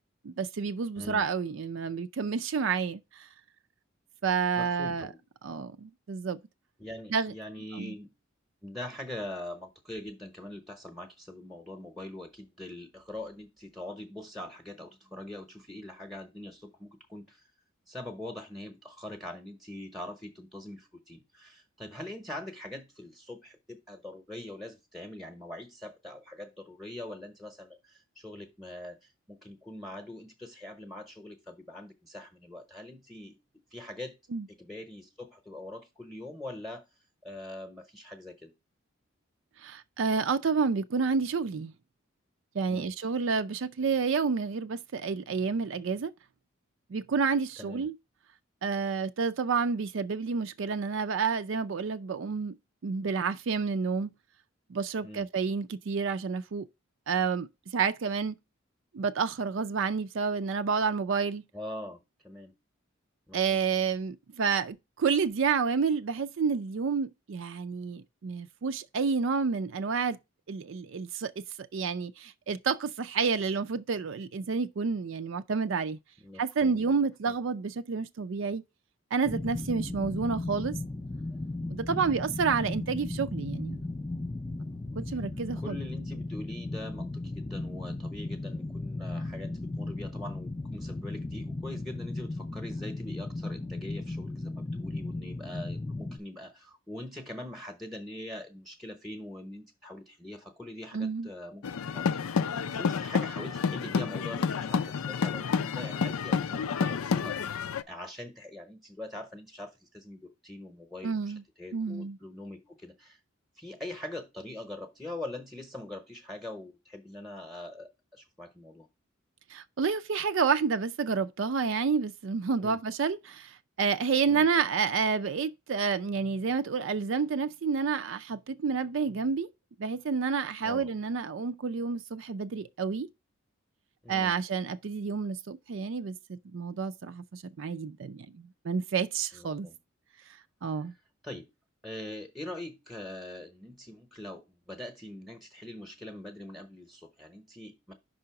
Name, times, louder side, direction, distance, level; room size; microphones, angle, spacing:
voice 1, 0.2-3.3 4.2-5.1 5.4-6.4 7.1-7.3 7.7-7.9 34.3-34.5 39.6-41.7 42.5-46.1 46.9-47.9 48.6-52.6 52.8-54.1 54.7-56.7 57.1-57.5 57.7-58.4 58.9-61.4 63.3-70.2 70.5-71.3 71.6-76.0 76.4-78.6 79.1-80.8 81.7-83.9 85.0-85.8 100.9-101.3 111.0-111.4 111.7-112.2 119.5-129.5 129.8-133.1 134.1-139.7 140.6-140.9, right 5 dB, 65° right, 0.4 m, -29 dB
voice 2, 4.6-5.2 6.8-8.1 8.6-17.5 17.9-33.4 33.7-34.2 34.5-36.9 37.2-38.5 42.7-42.9 47.6-47.9 55.0-55.3 61.5-62.5 63.3-63.6 76.2-77.0 77.2-77.4 81.6-82.1 85.5-101.6 101.9-113.2 113.6-118.9 122.6-122.8 124.3-124.5 130.6-130.9 134.0-134.4 139.3-139.8 141.2-141.5 141.8-147.9, left 1 dB, ahead, 0.8 m, -43 dB
sound 1, 79.2-96.2, left 2 dB, 20° left, 0.4 m, -36 dB
sound 2, 101.6-107.8, left 6 dB, 80° left, 0.4 m, -30 dB
5.5 x 3.8 x 5.7 m
head